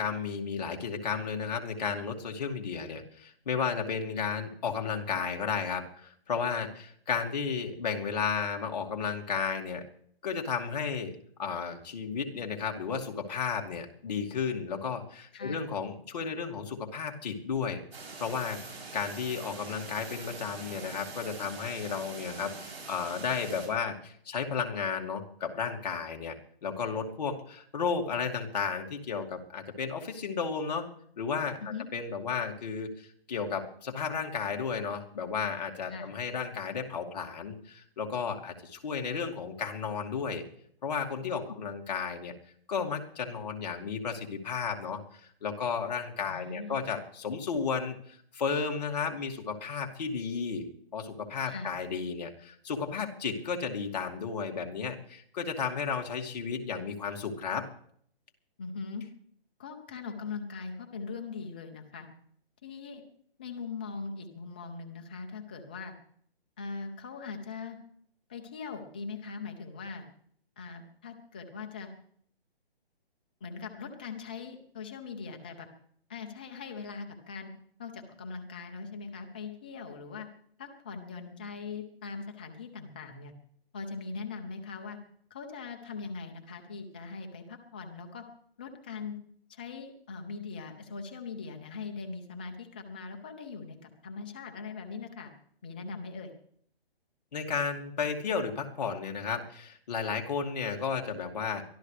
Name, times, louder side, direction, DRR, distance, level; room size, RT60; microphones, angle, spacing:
voice 1, 0.0-9.8 10.2-17.8 18.2-18.6 18.9-26.4 26.6-30.9 31.2-40.4 40.8-42.3 42.7-45.0 45.4-50.7 50.9-57.7 97.3-101.6, left 6 dB, 40° left, 3 dB, 2.4 m, -33 dB
sound 1, 17.9-23.7, right 4 dB, 75° right, 7.8 m, -44 dB
voice 2, 46.3-46.8 51.4-51.7 58.6-59.0 59.6-62.1 62.6-63.0 63.4-65.9 66.6-67.8 68.3-70.0 70.6-71.9 73.4-75.7 76.1-77.5 77.8-80.3 80.6-83.3 83.7-85.0 85.3-88.2 88.6-89.2 89.5-95.3 95.6-96.3, left 4 dB, 10° left, 4 dB, 0.6 m, -41 dB
23.5 x 13.5 x 3.3 m, 0.62 s
hypercardioid pair, 170°, 31 cm